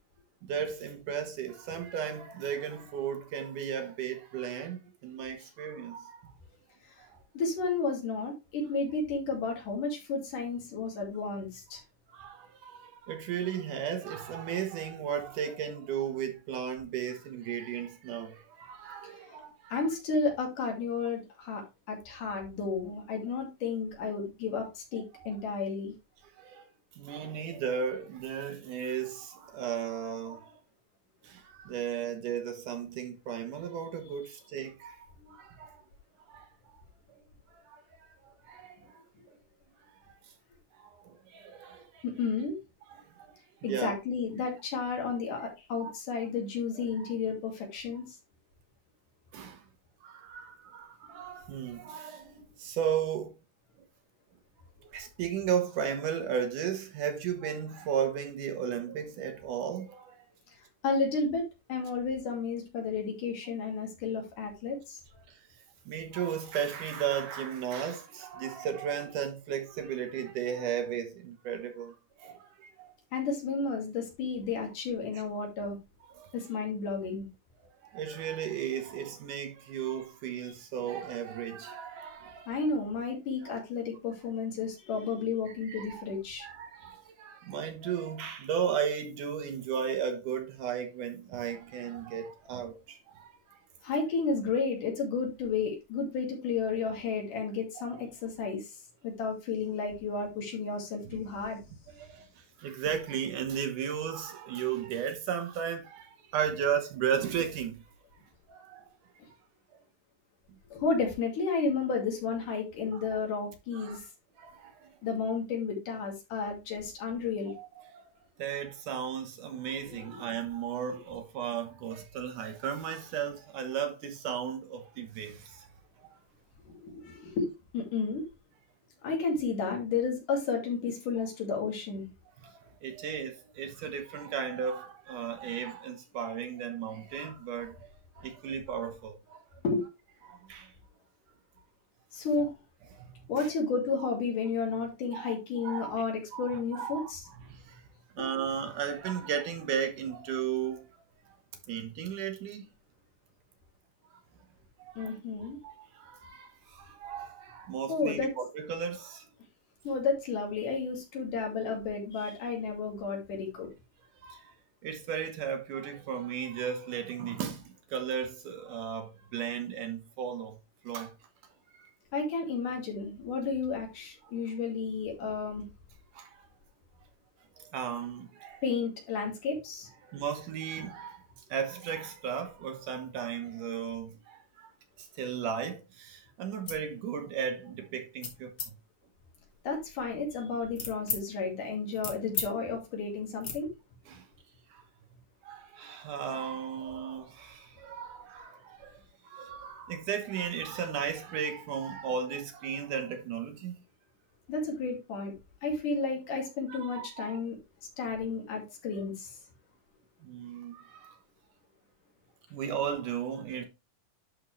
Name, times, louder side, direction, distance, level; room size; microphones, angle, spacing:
voice 1, 0.4-6.3 7.1-7.2 12.1-19.8 25.2-25.3 26.4-26.7 27.0-30.6 31.2-35.8 36.3-36.8 37.5-37.8 38.2-39.0 39.8-39.9 40.8-42.0 42.9-43.4 43.6-43.9 45.8-45.9 47.0-47.1 49.3-49.6 50.0-53.4 54.9-60.2 65.3-65.4 65.9-72.9 76.2-76.3 77.8-82.5 85.7-86.0 86.4-93.6 97.8-98.0 101.1-101.2 101.9-102.3 102.6-107.8 108.5-108.8 112.9-113.0 113.8-114.0 114.4-114.9 117.6-117.7 117.9-118.0 118.4-125.7 126.0-126.2 132.4-137.9 138.2-139.4 140.3-140.7 142.9-143.1 143.4-143.5 145.1-146.0 146.3-147.1 147.5-147.8 148.2-150.9 151.3-151.4 151.7-152.7 154.8-155.1 155.4-159.3 164.2-164.5 164.8-170.6 170.8-171.1 176.1-176.4 177.6-178.6 180.0-184.7 185.0-188.6 194.1-194.3 194.7-194.8 195.4-203.8 206.7-207.4 210.2-211.2 212.5-213.7, right 8 dB, 70° right, 2.6 m, -35 dB
voice 2, 7.3-11.8 19.2-19.4 19.7-21.6 21.9-25.9 42.0-42.6 43.6-48.2 60.5-60.6 60.8-65.0 73.1-75.8 76.3-77.3 82.5-86.5 93.8-98.8 99.0-101.6 109.2-109.3 110.7-114.0 115.0-117.5 119.8-120.1 126.6-128.3 129.0-132.1 139.6-139.9 142.1-142.5 143.3-147.2 148.2-148.3 155.0-155.6 157.9-158.3 159.8-163.7 172.1-175.7 178.6-179.9 189.6-193.7 204.5-205.3 205.6-207.6 208.0-209.4, left 4 dB, 70° left, 3.8 m, -32 dB
sound 1, 186.5-186.9 187.3-187.7 188.2-188.7 189.4-191.2 191.6-192.5 192.8-193.0 193.4-193.6, left 6 dB, 50° left, 2.5 m, -37 dB
11.0 x 4.5 x 3.1 m
omnidirectional pair, 3.9 m